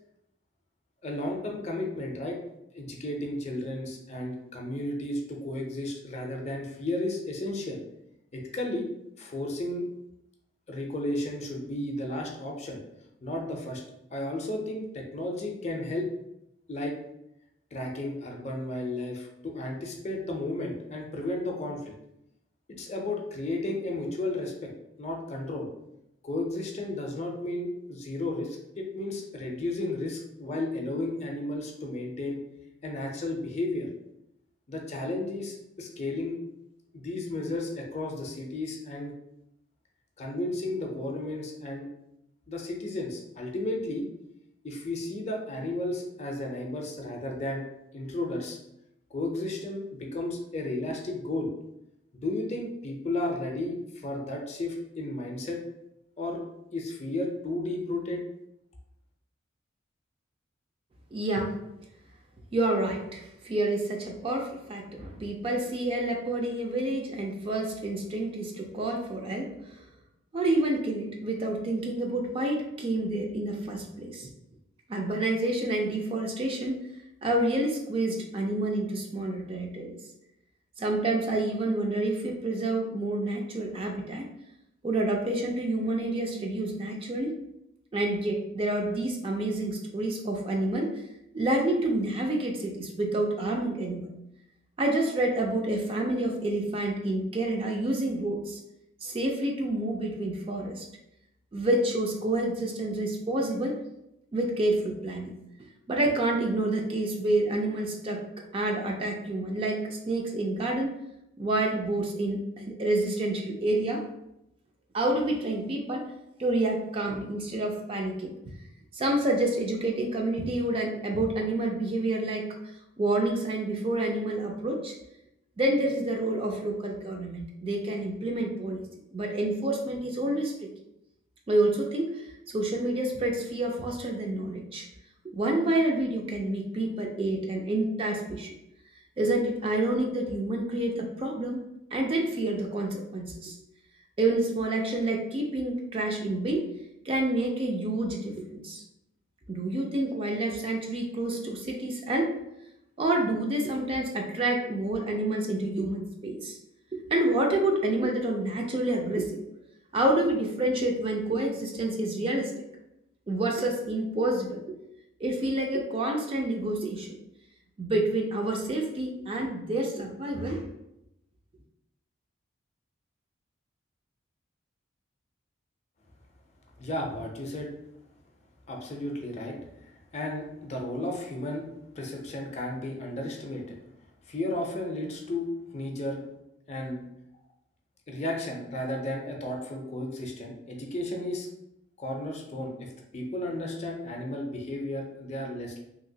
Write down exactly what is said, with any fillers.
A long term commitment, right? Educating children and communities to coexist rather than fear is essential. Ethically, forcing regulation should be the last option, not the first. I also think technology can help, like tracking urban wildlife to anticipate the movement and prevent the conflict. It's about creating a mutual respect, not control. Coexistence does not mean zero risk, it means reducing risk while allowing animals to maintain a natural behavior. The challenge is scaling these measures across the cities and convincing the governments and the citizens. Ultimately, if we see the animals as a neighbors rather than intruders, coexistence becomes a realistic goal. Do you think people are ready for that shift in mindset, or is fear too deep rooted? Yeah, you're right. Fear is such a powerful factor. People see a leopard in a village and first instinct is to call for help or even kill it without thinking about why it came there in the first place. Urbanization and deforestation have really squeezed animal into smaller territories. Sometimes I even wonder if we preserve more natural habitat, would adaptation to human areas reduce naturally? And yet, there are these amazing stories of animal learning to navigate cities without harming anyone. I just read about a family of elephant in Canada using roads safely to move between forests, which shows coexistence is possible with careful planning. But I can't ignore the case where animals stuck and attack human, like snakes in garden, wild boars in residential area. How do we train people to react calmly instead of panicking? Some suggest educating community would an- about animal behavior like warning sign before animal approach. Then there is the role of local government. They can implement policy, but enforcement is always tricky. I also think social media spreads fear faster than knowledge. One viral video can make people hate an entire species. Isn't it ironic that humans create the problem and then fear the consequences? Even a small action like keeping trash in bin can make a huge difference. Do you think wildlife sanctuary close to cities help? Or do they sometimes attract more animals into human space? And what about animals that are naturally aggressive? How do we differentiate when coexistence is realistic versus impossible? It feels like a constant negotiation between our safety and their survival. Yeah, what you said absolutely right. And the role of human perception can't be underestimated. Fear often leads to knee jerk and reaction rather than a thoughtful coexistence. Education is cornerstone. If the people understand animal behavior, they are less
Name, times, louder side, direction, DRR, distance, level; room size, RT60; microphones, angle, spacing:
voice 1, 1.0-2.4 2.7-7.8 8.3-8.9 9.2-9.8 10.7-12.8 13.2-13.8 14.1-16.1 16.7-16.9 17.7-21.9 22.8-24.7 25.0-25.7 26.2-32.4 32.8-33.9 34.7-36.4 36.9-39.1 40.2-41.9 42.5-44.1 44.6-47.7 47.9-48.6 49.1-51.5 52.1-55.6 56.2-56.4 56.7-58.2 176.8-177.7 178.7-181.6 181.9-183.8 184.3-186.2 186.7-187.0 188.1-191.5 192.0-195.8, left 1 dB, 35° left, 1 dB, 0.4 m, -33 dB
voice 2, 61.1-61.6 62.5-69.5 70.3-74.3 74.9-76.9 77.2-80.0 80.8-84.3 84.8-87.4 87.9-91.0 91.3-94.1 94.8-98.6 99.0-100.9 101.5-103.8 104.3-105.3 105.9-108.2 108.5-111.0 111.4-114.0 114.9-116.1 116.4-118.5 118.9-122.5 123.0-124.9 125.6-128.9 129.1-130.5 131.5-134.9 135.2-138.5 139.2-141.7 141.9-143.6 144.2-146.7 147.1-148.8 149.5-152.4 153.0-156.6 156.9-159.4 159.9-162.6 163.3-164.6 165.2-167.2 167.8-170.6, right 1 dB, 30° right, 1 dB, 0.3 m, -28 dB
2.9 x 2.7 x 2.7 m, 0.84 s
head